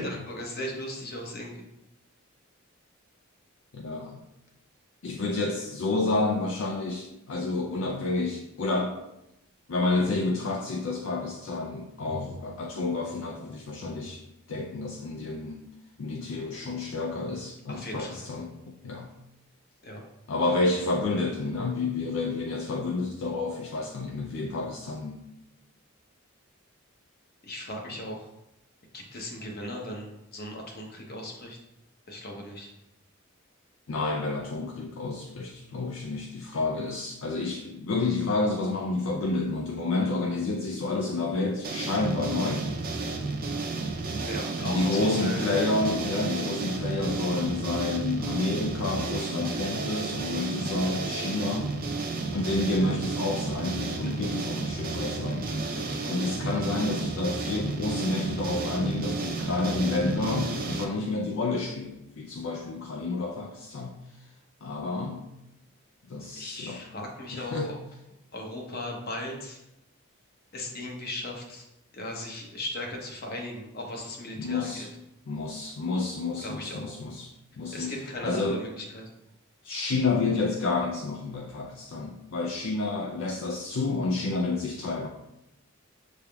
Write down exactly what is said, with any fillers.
Aber das sah echt lustig aus irgendwie. Ja. Ich würde jetzt so sagen, wahrscheinlich, also unabhängig, oder wenn man jetzt in Betracht zieht, dass Pakistan auch Atomwaffen hat, würde ich wahrscheinlich denken, dass Indien militärisch schon stärker ist als Auf jeden Fall. Pakistan. Ja. Ja. Aber welche Verbündeten, ne? Wie, wie reagieren jetzt Verbündete darauf? Ich weiß gar nicht, mit wem Pakistan. Ich frage mich auch, gibt es einen Gewinner, wenn so ein Atomkrieg ausbricht? Ich glaube nicht. Nein, wenn Atomkrieg ausbricht, glaube ich nicht. Die Frage ist, also ich, wirklich die Frage ist, was machen die Verbündeten? Und im Moment organisiert sich so alles in der Welt scheinbar neu. Ja, Die auch so. großen Player, ja, die großen Player sollen sein Amerika, Russland, Texas, U S A, China. Und dem hier möchte es auch sein. Und dem es auch ein Stück weit sein. Und es kann sein, dass sich da vier große Mächte darauf einigen, dass die kleineren Länder einfach nicht mehr die Rolle spielen, wie zum Beispiel Ukraine oder Pakistan. Aber das, ja, Ich frage mich auch, ob Europa bald es irgendwie schafft, ja, sich stärker zu vereinigen, auch was das Militär angeht. muss, muss, muss, muss, Glaube ich muss, auch. muss, muss, muss. Es gibt keine andere Also Möglichkeit. China wird jetzt gar nichts machen bei Pakistan, weil China lässt das zu und China nimmt sich Taiwan.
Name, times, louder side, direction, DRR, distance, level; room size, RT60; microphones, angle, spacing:
voice 1, 0.0-1.6 17.7-18.3 19.8-20.0 27.4-28.3 28.9-31.6 32.1-32.7 44.2-45.4 54.0-54.3 66.3-67.7 68.3-69.6 70.5-71.6 71.9-74.9 76.4-76.9 77.7-79.0, left 1 dB, 45° left, 1 dB, 0.9 m, -37 dB
voice 2, 3.7-4.2 5.0-9.0 9.7-14.2 14.5-15.6 16.0-19.1 20.3-25.2 33.9-42.7 44.6-51.8 52.3-64.0 64.6-65.2 66.1-66.8 67.3-67.7 74.4-74.9 75.3-77.9 78.2-78.6 79.6-85.1, left 3 dB, 60° left, 1 dB, 0.4 m, -29 dB
sound 1, 41.6-60.8, right 3 dB, 40° right, 0.5 m, -32 dB
6.6 x 3.4 x 2.3 m, 0.87 s
head